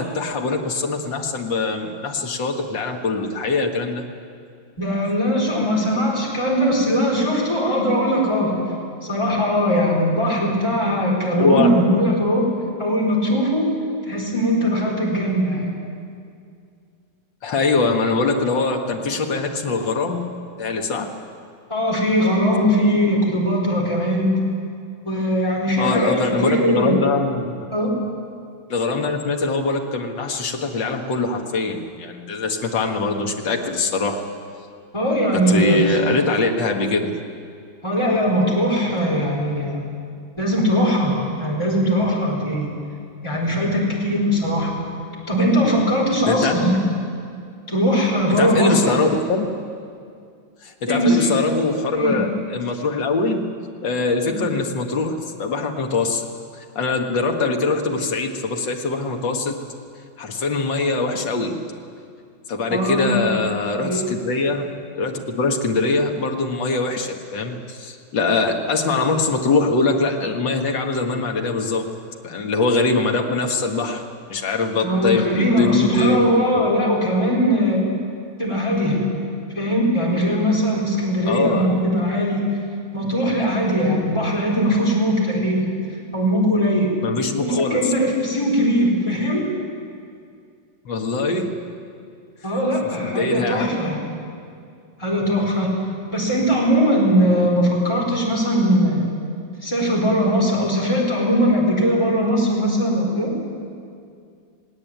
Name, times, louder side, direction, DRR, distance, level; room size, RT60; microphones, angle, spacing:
voice 1, 0.0-4.1 11.4-11.7 17.4-21.3 25.8-27.5 28.7-34.2 35.3-37.2 46.2-46.5 48.3-49.5 50.6-53.5 53.8-56.3 56.5-59.6 60.2-61.6 62.5-64.7 65.0-72.0 72.2-74.0 74.3-76.3 81.3-81.7 87.0-87.9 90.9-91.6 92.8-93.7, left 3 dB, 70° left, 2 dB, 2.3 m, -22 dB
voice 2, 4.8-8.5 9.0-12.5 12.8-13.7 14.0-15.7 21.7-24.3 25.0-27.0 27.7-27.9 34.9-36.0 37.8-39.8 40.4-42.7 43.2-44.9 45.3-46.8 47.7-48.9 50.9-51.3 51.9-52.2 54.3-54.4 62.7-63.3 63.7-64.0 74.8-77.8 78.4-79.0 79.6-82.4 82.9-85.7 86.1-87.1 87.4-89.4 92.4-94.0 95.0-95.7 96.1-99.1 99.6-103.3, equal, 15° left, -3 dB, 4.4 m, -20 dB
19.0 x 18.5 x 9.2 m, 2.3 s
omnidirectional pair, 2.0 m